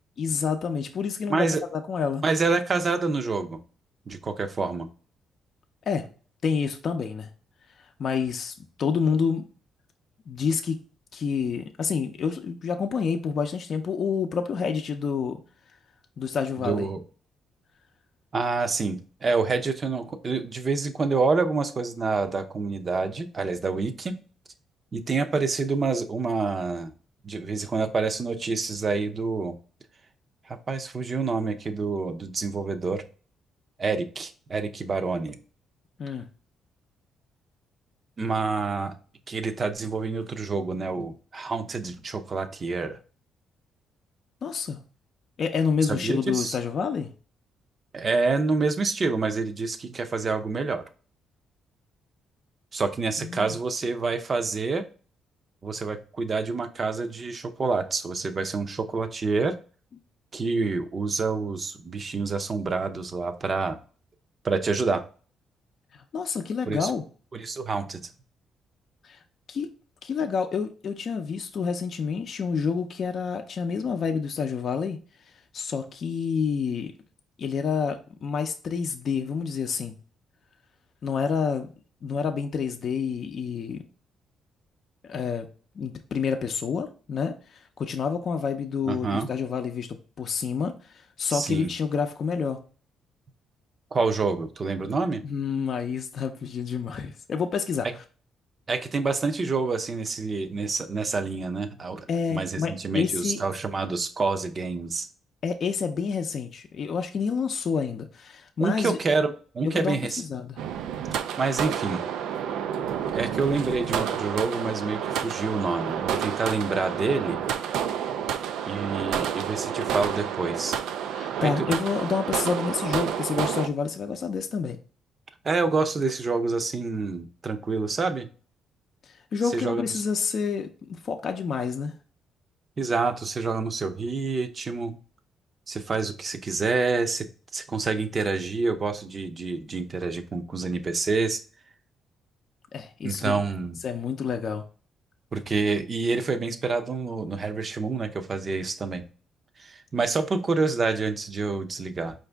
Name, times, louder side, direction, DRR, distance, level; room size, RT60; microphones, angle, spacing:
voice 1, 0.2-2.2 5.9-6.1 6.4-7.3 8.0-9.5 10.3-10.8 11.1-15.4 16.2-16.9 36.0-36.2 44.4-44.8 45.4-47.1 53.2-53.6 65.9-67.1 69.0-69.2 69.5-69.7 70.0-75.0 75.5-76.9 77.4-80.0 81.0-81.7 82.0-83.8 85.0-85.5 85.8-87.4 87.8-90.7 91.2-92.6 95.2-97.9 102.1-103.4 105.4-109.0 109.6-110.6 121.1-124.8 129.3-131.9 142.7-143.4 143.8-144.6, left 6 dB, 55° left, 5 dB, 0.5 m, -28 dB
voice 2, 1.3-1.6 2.2-3.6 4.1-4.9 16.6-17.0 18.3-24.2 24.9-26.9 27.2-29.5 30.5-33.0 33.8-35.4 38.2-38.9 39.3-43.0 45.9-46.6 47.9-50.8 52.7-54.8 55.6-59.6 60.3-63.8 64.4-65.0 66.7-66.9 67.3-68.0 88.9-89.3 91.3-91.7 93.9-95.2 97.8-97.9 98.7-105.1 108.6-110.2 111.4-112.0 113.1-117.4 118.7-120.8 121.4-121.7 125.4-128.3 129.5-129.8 132.8-135.0 135.7-137.3 137.5-141.4 143.0-143.8 145.3-149.0 149.6-152.1, right 4 dB, 40° right, 9 dB, 0.6 m, -27 dB
sound 1, 110.6-123.7, right 8 dB, 85° right, 0.3 m, -30 dB
4.8 x 2.6 x 3.4 m, 0.39 s
cardioid pair, 90°, 0 cm